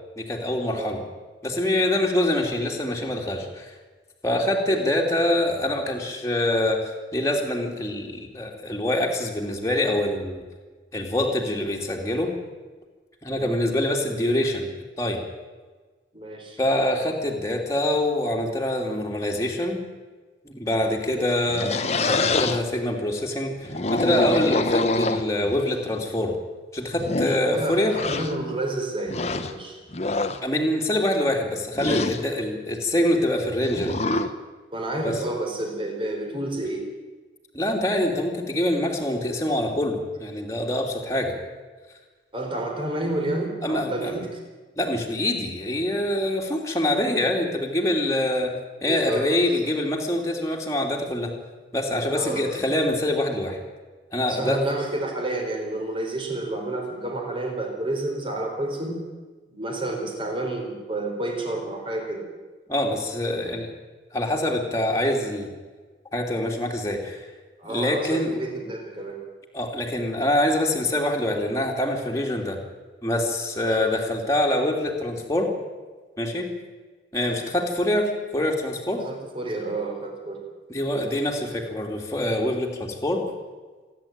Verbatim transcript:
دي كانت اول مرحله، بس بي- ده مش جزء ماشين، لسه الماشين ما دخلش. فاخدت الداتا. انا ما كانش آه، ليه لازمه الواي اكسس بالنسبه لي، او الفولتج اللي بيتسجله. انا كان بالنسبه لي بس الديوريشن تايم. ماشي. فاخدت الداتا وعملت لها نورماليزيشن. بعد كده عملت لها سيجنال بروسيسنج. عملت لها الاول الويفلت ترانسفورم. مش انت خدت فورير نورماليز ازاي؟ من سالب واحد لواحد، بس خلي السيجنال تبقى في الرينج ده. وانا عارف بس اه بس بتولز ايه؟ لا انت عادي، انت ممكن تجيب الماكسيموم وتقسمه على كله، يعني ده ده ابسط حاجه. انت عملتها مانيوال يعني؟ اما لا مش بايدي، هي فانكشن عاديه يعني. انت بتجيب ال هي الري، بتجيب الماكسيموم تقسم الماكسيموم على الداتا كلها، بس عشان بس تج- تخليها من سالب واحد لواحد. بس انا انا ده بعمل كده حاليا، يعني النورماليزيشن اللي بعملها في الجامعه حاليا بالجوريزمز على بايثون، مثلا باستعمال باي شارم او حاجه كده. اه بس يعني على حسب انت عايز الحاجه تبقى ماشيه معاك ازاي. اه على حسب لكن كميه الداتا كمان. اه لكن انا عايز بس من سالب واحد لواحد، لانها هتعمل في الريجن ده. بس آه، دخلتها على ويبلت ترانسفورم. ماشي. آه، مش خدت فورير فورير ترانسفورم. خدت فورير، اه خدت فورير. دي و- دي نفس الفكره برضه، ويبلت ترانسفورم.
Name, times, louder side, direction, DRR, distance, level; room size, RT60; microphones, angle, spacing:
voice 1, 0.2-1.0 1.4-3.7 4.2-10.4 10.9-12.3 13.2-14.7 15.0-15.2 16.6-19.8 20.4-26.4 26.7-28.0 30.4-34.0 35.0-35.2 37.5-41.4 43.6-44.1 44.8-48.5 48.8-51.3 51.7-53.6 54.1-54.8 62.7-63.7 64.1-65.5 66.1-67.2 67.7-68.3 69.5-72.6 73.0-75.5 76.2-76.5 77.1-79.1 80.7-83.2, left 1 dB, 15° left, 0 dB, 2.9 m, -25 dB
voice 2, 13.3-13.6 16.1-16.6 21.1-21.3 27.3-29.2 29.4-29.8 34.7-36.9 42.3-44.4 48.8-49.4 52.1-52.6 54.2-59.0 59.5-62.3 67.6-69.2 73.6-73.8 77.3-77.4 79.1-80.4, right 2 dB, 30° right, 2 dB, 4.2 m, -30 dB
sound 1, 21.3-22.6 23.6-25.6 26.3-26.4 26.9-27.4 27.9-28.3 29.1-29.5 29.9-30.4 31.7-32.2 33.6-34.3, left 2 dB, 35° left, 1.2 m, -25 dB
26.5 x 11.0 x 8.9 m, 1.3 s
head